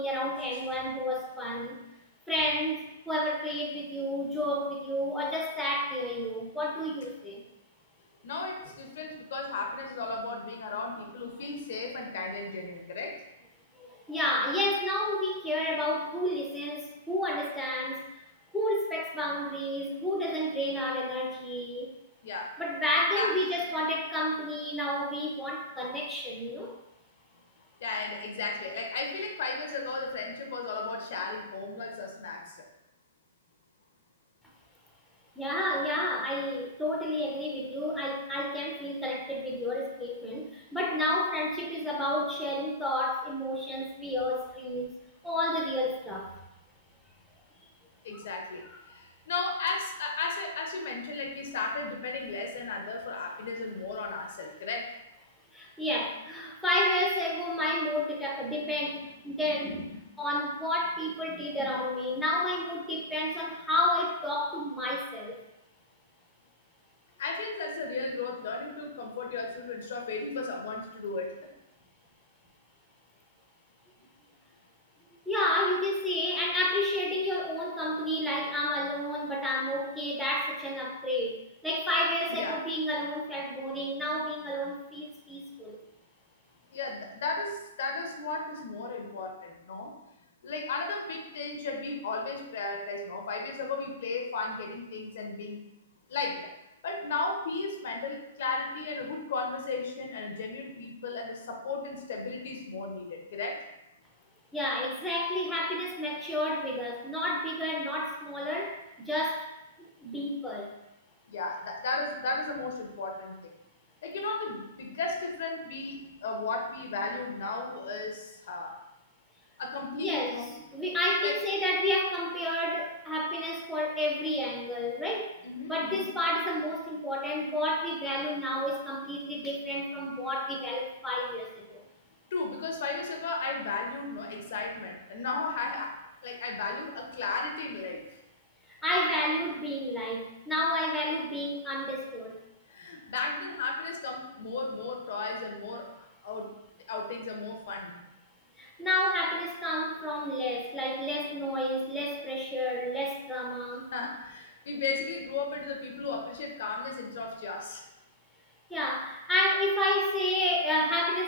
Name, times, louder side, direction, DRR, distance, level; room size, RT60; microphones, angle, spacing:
voice 1, 0.0-1.8 2.3-7.4 13.8-18.1 18.5-21.9 22.6-26.8 35.4-44.9 45.2-46.4 48.1-48.2 55.5-65.4 75.3-85.8 104.5-109.5 110.0-110.7 120.0-120.4 120.7-125.3 125.6-131.8 138.7-142.4 148.6-153.9 158.7-161.2, left 1 dB, ahead, -3 dB, 0.5 m, -31 dB
voice 2, 8.2-13.2 22.2-22.5 23.2-23.6 27.8-32.6 48.0-55.0 67.2-71.4 82.3-82.6 86.7-89.9 90.4-95.6 96.1-96.5 96.8-103.6 111.3-113.6 114.0-118.8 119.6-120.6 121.2-121.4 125.4-126.1 132.3-136.0 136.2-138.0 142.7-146.5 146.9-148.1 153.9-157.8, left 3 dB, 65° left, 2 dB, 0.6 m, -35 dB
3.7 x 2.5 x 2.4 m, 0.87 s
hypercardioid pair, 140°, 0 cm